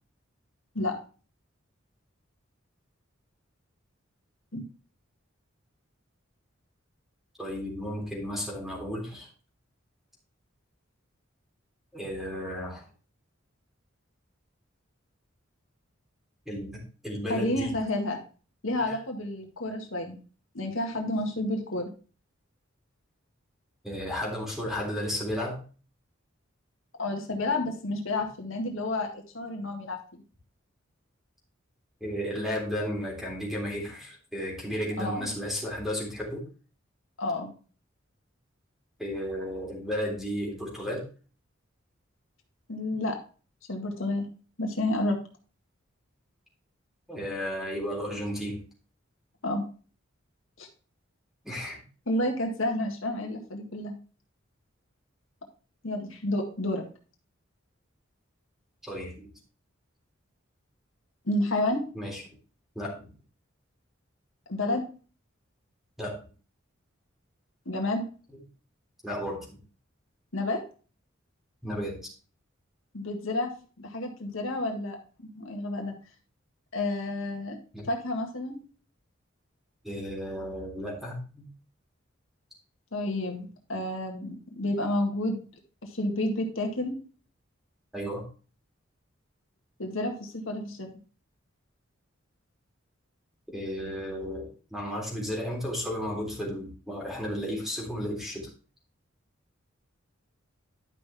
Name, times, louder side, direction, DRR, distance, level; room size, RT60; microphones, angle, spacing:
voice 1, 7.4-9.3 11.9-12.8 16.5-17.7 18.8-18.9 23.8-25.6 32.0-36.5 39.0-41.0 47.1-48.6 51.4-51.8 58.8-59.3 61.9-62.2 62.8-63.1 66.0-66.2 69.0-69.6 71.6-72.0 77.7-77.9 79.8-81.5 87.9-88.2 93.5-98.5, equal, ahead, -2 dB, 3.6 m, -33 dB
voice 2, 17.3-18.2 18.6-20.2 20.5-21.9 27.0-30.2 35.0-35.3 37.2-37.5 42.7-43.2 43.7-44.3 44.6-45.2 49.4-49.6 50.6-50.7 52.1-53.9 55.8-56.8 61.3-61.9 64.5-64.8 67.7-68.0 70.3-70.6 72.9-73.5 73.8-75.0 75.3-75.9 76.7-77.6 77.9-78.6 82.9-85.4 85.8-87.0 89.8-90.9, left 1 dB, 80° left, 2 dB, 1.9 m, -30 dB
11.5 x 5.9 x 3.5 m, 0.37 s
head